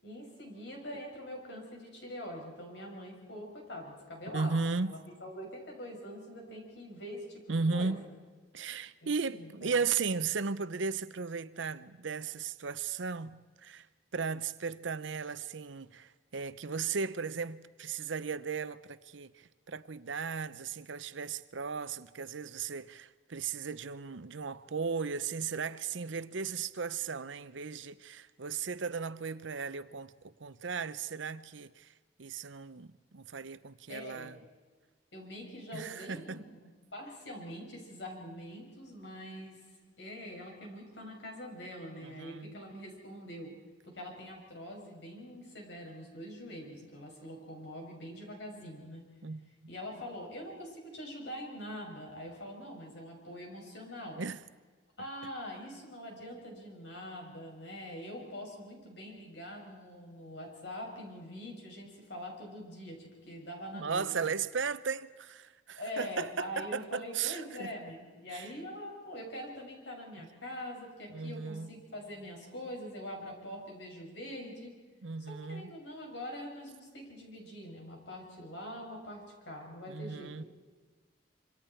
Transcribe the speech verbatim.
E em seguida entra o meu câncer de tireoide. Então, minha mãe ficou, coitada, descabelada, né? Uhum, Ela fez aos oitenta e dois anos, ainda tem que ver esse tipo de coisa. uhum. E, e Incrível. assim, você não poderia se aproveitar dessa situação para despertar nela, assim, é, que você, por exemplo, precisaria dela para que, para cuidados, assim, que ela estivesse próxima, porque às vezes você precisa de um, de um apoio, assim, será que se invertesse a situação, né? Em vez de você estar dando apoio para ela e o, con- o contrário, será que isso não, não faria com que ela... É, eu meio que já usei parcialmente esses argumentos, mas é, ela quer muito estar na casa dela, né? Aí o que que ela Uhum, me respondeu? Porque ela tem artrose bem severa nos dois joelhos, então ela se locomove bem devagarzinho, né? uhum, E ela falou: Eu não consigo te ajudar em nada. Aí eu falo: Não, mas é um apoio emocional. Ah, isso não adianta de nada, né? Eu posso muito bem ligar no, no WhatsApp, no vídeo, a gente se falar todo dia, tipo, que dava na nossa, ela é mesma. esperta, hein? É, aí eu falei, pois é, né? E aí, não, eu quero também estar na minha casa, porque aqui eu consigo Uhum, fazer minhas coisas, eu abro a porta e eu vejo verde. Só que, querendo ou uhum, não, agora nós vamos ter que dividir, né? Uma parte lá, uma parte cá, não vai ter jeito. uhum.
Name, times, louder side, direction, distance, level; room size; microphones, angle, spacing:
voice 1, 0.0-7.9 9.0-9.8 33.9-34.3 35.1-36.4 36.9-39.6 40.0-43.5 43.9-49.0 49.7-54.2 55.0-64.3 65.8-74.7 75.3-80.5, equal, 70° left, 6.5 m, -44 dB
voice 2, 4.3-4.9 7.5-8.0 8.5-13.9 14.1-31.9 32.2-34.4 35.7-36.4 42.0-42.6 49.2-49.4 54.1-54.4 63.7-67.7 68.3-68.5 71.1-71.7 75.0-75.7 79.9-80.4, right 5 dB, 90° right, 0.8 m, -36 dB
26.5 x 25.5 x 4.5 m
head